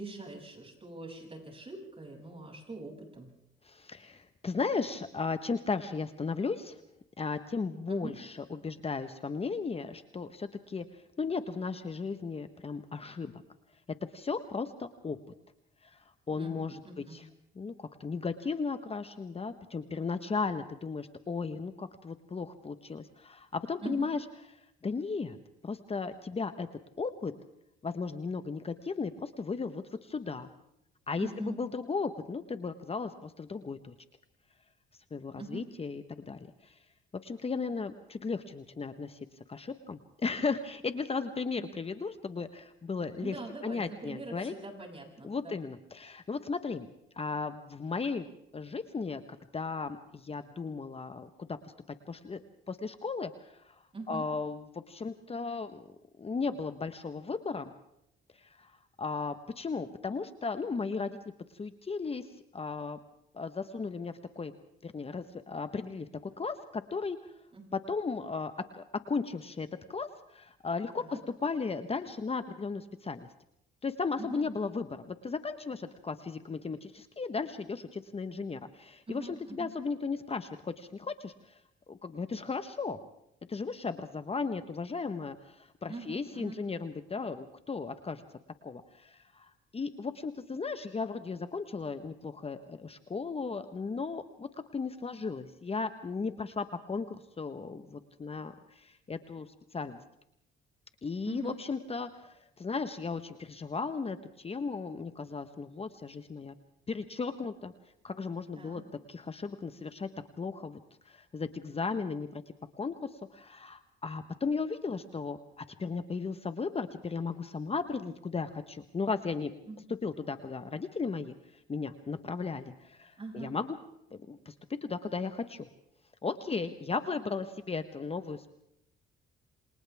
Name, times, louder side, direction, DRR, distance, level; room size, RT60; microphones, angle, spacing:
voice 1, 0.0-3.3 7.9-8.2 16.3-16.5 16.8-17.2 23.8-24.1 31.2-31.6 35.4-35.6 43.2-45.5 53.9-54.3 67.5-67.6 70.9-71.2 74.2-74.4 79.1-79.7 85.9-86.6 101.3-101.6 108.6-108.8 119.7-119.8 123.2-123.5, right 3 dB, 30° right, 1 dB, 7.4 m, -43 dB
voice 2, 3.6-6.8 7.2-13.4 13.9-15.2 15.8-16.0 16.3-17.2 17.5-24.2 24.8-25.4 25.6-26.7 27.0-27.3 27.8-30.5 31.1-33.9 35.1-36.8 37.1-44.5 45.2-46.9 47.2-49.2 49.5-51.6 52.1-52.4 52.7-53.7 54.1-55.9 56.2-57.7 58.4-58.7 59.0-61.2 61.6-62.3 62.5-63.0 63.3-64.5 64.8-67.3 67.7-73.3 73.8-81.6 81.9-83.0 83.5-88.2 88.6-100.0 101.0-106.6 106.9-107.7 108.0-108.8 109.1-110.1 110.4-110.8 111.0-119.5 119.9-123.8 124.3-125.7 126.2-128.5, left 4 dB, 30° left, 9 dB, 1.2 m, -36 dB
28.0 x 26.5 x 3.6 m, 0.77 s
cardioid pair, 90°, 20 cm